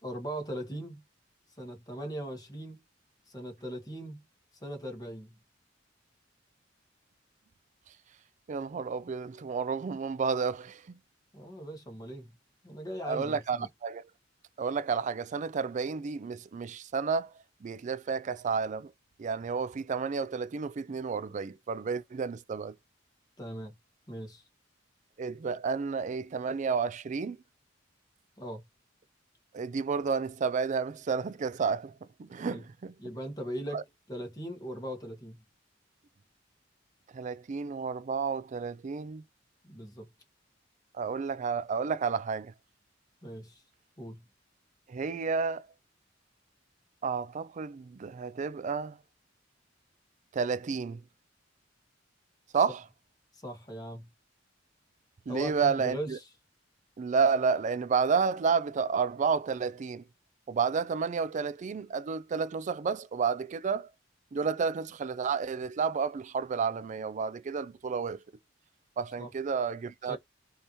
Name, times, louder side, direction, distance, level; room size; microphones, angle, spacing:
voice 1, 0.0-1.0 1.6-2.8 3.3-4.2 4.6-5.3 11.3-12.3 12.6-13.7 23.4-23.7 24.1-24.4 28.4-28.6 32.4-32.6 33.0-35.4 39.6-40.1 43.2-43.6 44.0-44.2 53.3-54.1 55.3-56.2 69.2-69.3 70.0-70.2, equal, 20° left, 1.5 m, -39 dB
voice 2, 8.5-11.0 13.1-14.1 14.6-17.3 17.6-18.9 19.2-22.8 25.2-27.4 29.5-31.9 32.2-32.9 33.7-33.8 37.1-39.2 40.9-42.5 44.9-45.7 47.0-49.0 50.3-51.0 52.5-52.8 55.3-56.2 57.0-60.0 60.5-63.9 64.3-68.2 69.0-70.2, right 5 dB, 40° right, 0.4 m, -31 dB
5.3 x 2.8 x 3.0 m
head